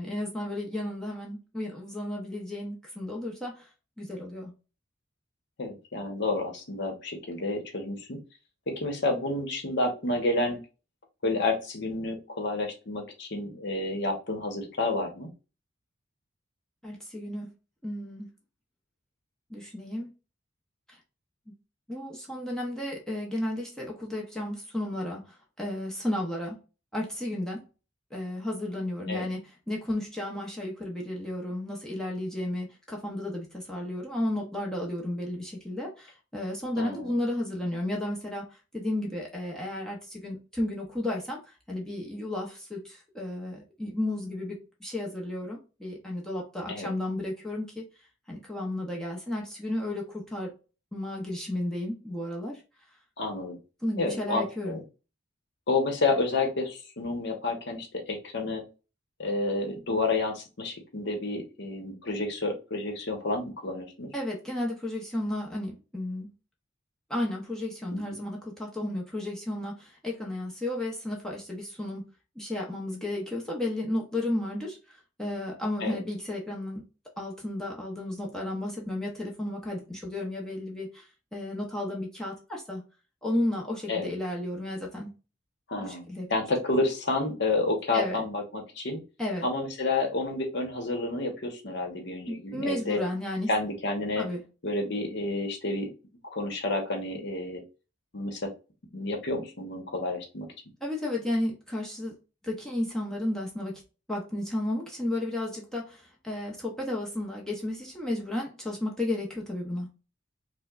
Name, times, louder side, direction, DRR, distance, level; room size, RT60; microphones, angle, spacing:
voice 1, 0.0-3.7 4.0-4.5 16.8-17.5 17.8-18.3 19.5-20.1 20.9-21.0 21.9-26.6 26.9-27.6 28.1-47.8 48.3-50.5 50.9-52.6 53.8-54.8 64.1-66.3 67.1-72.0 72.4-76.8 77.2-82.8 83.2-85.1 85.8-86.3 87.9-88.2 89.2-89.5 92.3-93.5 94.2-94.4 100.8-102.2 102.4-103.8 104.1-109.9, left 1 dB, 5° left, -3 dB, 0.7 m, -33 dB
voice 2, 5.6-8.2 8.7-10.6 11.2-15.3 29.1-29.3 36.8-37.1 46.7-46.9 53.2-53.6 54.0-54.8 55.7-58.6 59.2-64.1 67.9-68.2 75.8-76.0 83.9-84.1 85.7-89.0 89.4-93.0 93.5-94.2 94.6-95.9 96.3-97.6 98.1-98.5 98.9-100.5, left 2 dB, 60° left, 3 dB, 0.9 m, -30 dB
4.6 x 2.2 x 2.4 m, 0.32 s
head